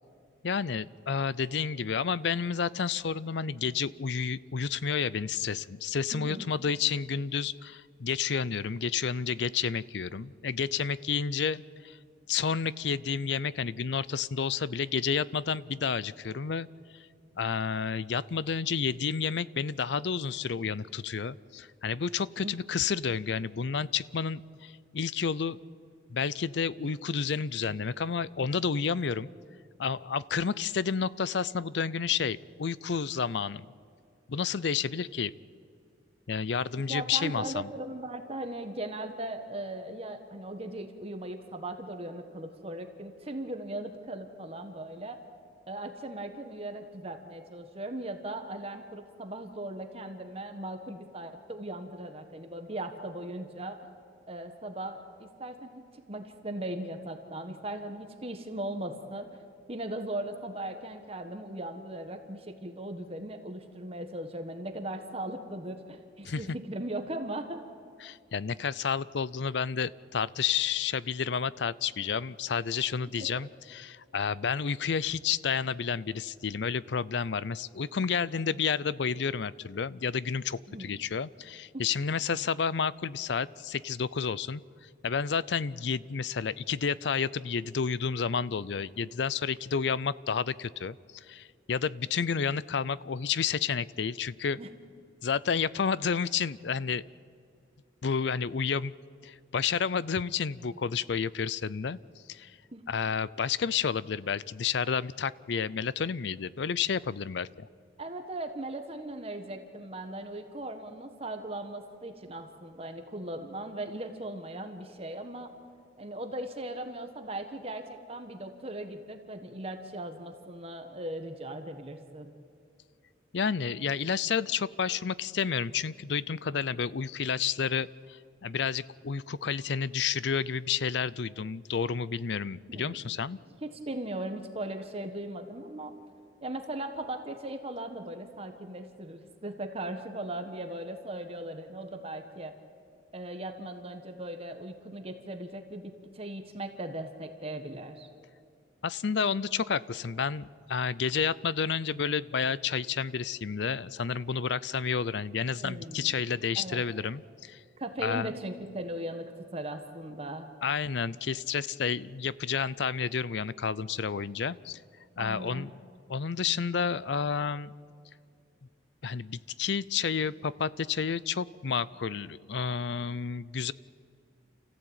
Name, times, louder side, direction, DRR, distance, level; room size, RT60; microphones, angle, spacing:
voice 1, 0.4-12.0 12.3-16.7 17.4-25.6 26.1-29.3 29.8-33.7 34.3-35.3 36.3-37.7 66.2-66.4 68.0-84.6 85.0-94.6 95.2-97.0 98.0-98.9 99.2-102.0 102.3-102.5 102.9-107.7 123.3-133.4 148.8-157.6 158.0-158.3 160.6-164.8 165.2-165.7 166.1-167.7 169.0-173.7, left 6 dB, 65° left, 20 dB, 0.5 m, -30 dB
voice 2, 6.1-6.5 22.4-22.5 36.9-45.2 45.7-53.8 54.3-59.3 59.7-67.6 73.2-73.5 80.7-81.0 81.7-81.9 94.6-94.7 102.7-102.9 108.0-115.5 116.0-122.3 132.7-133.0 133.6-135.9 136.4-142.5 143.1-148.1 155.5-156.1 156.6-156.9 157.8-160.5 165.2-165.7, right 1 dB, 30° right, 6 dB, 1.4 m, -38 dB
28.5 x 15.0 x 8.9 m, 2.4 s
head